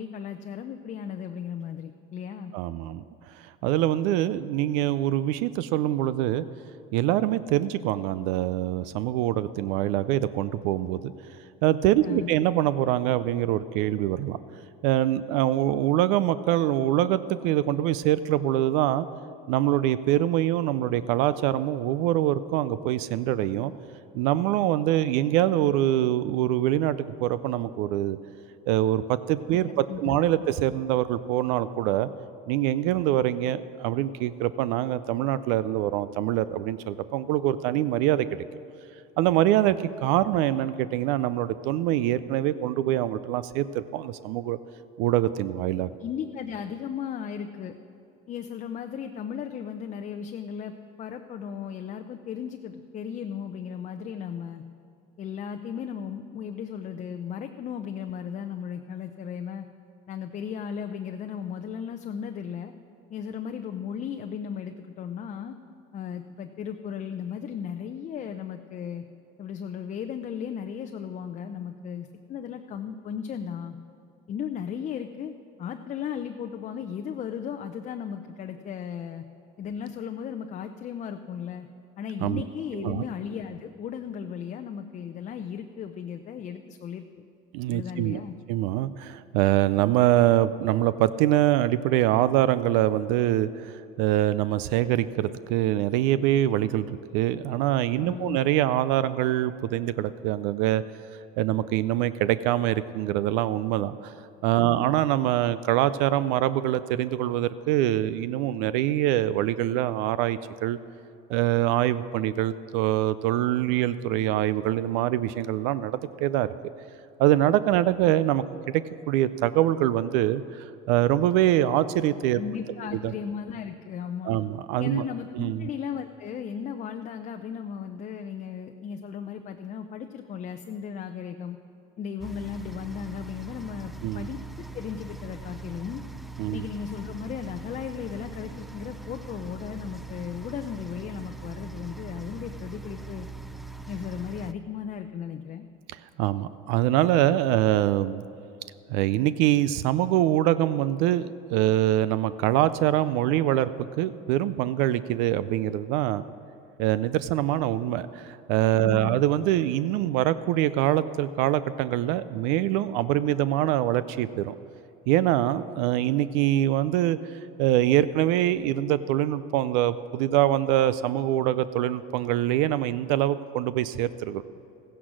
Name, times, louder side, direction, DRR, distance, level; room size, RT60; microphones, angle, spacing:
voice 1, 0.0-2.5 12.0-12.3 29.7-30.2 46.0-47.7 48.3-50.7 51.0-54.6 55.2-59.7 60.1-62.7 63.1-65.6 65.9-69.0 69.4-73.8 74.3-75.3 75.6-79.2 79.6-81.7 82.0-87.2 87.7-88.3 98.0-98.4 104.6-104.9 122.3-124.4 124.8-131.6 132.0-136.0 136.5-143.3 143.9-145.7 158.8-159.2, left 8 dB, 40° left, 6 dB, 0.6 m, -36 dB
voice 2, 2.5-3.0 3.6-6.4 6.9-11.1 11.6-14.4 14.8-19.1 19.5-23.7 24.1-28.2 28.7-32.1 32.5-38.3 39.2-44.6 45.0-45.9 82.2-82.4 82.7-83.0 87.5-88.2 88.5-100.8 101.4-104.1 104.4-110.8 111.3-116.5 117.2-122.4 122.9-123.1 124.2-125.0 125.4-125.7 134.0-134.2 136.4-136.7 146.2-148.2 148.9-153.7 154.0-156.2 156.8-164.5 165.1-174.4, right 13 dB, 80° right, 15 dB, 0.4 m, -24 dB
sound 1, 132.2-144.5, right 3 dB, ahead, 0.4 m, -41 dB
14.5 x 10.0 x 6.2 m, 2.7 s
supercardioid pair, 105°, 19 cm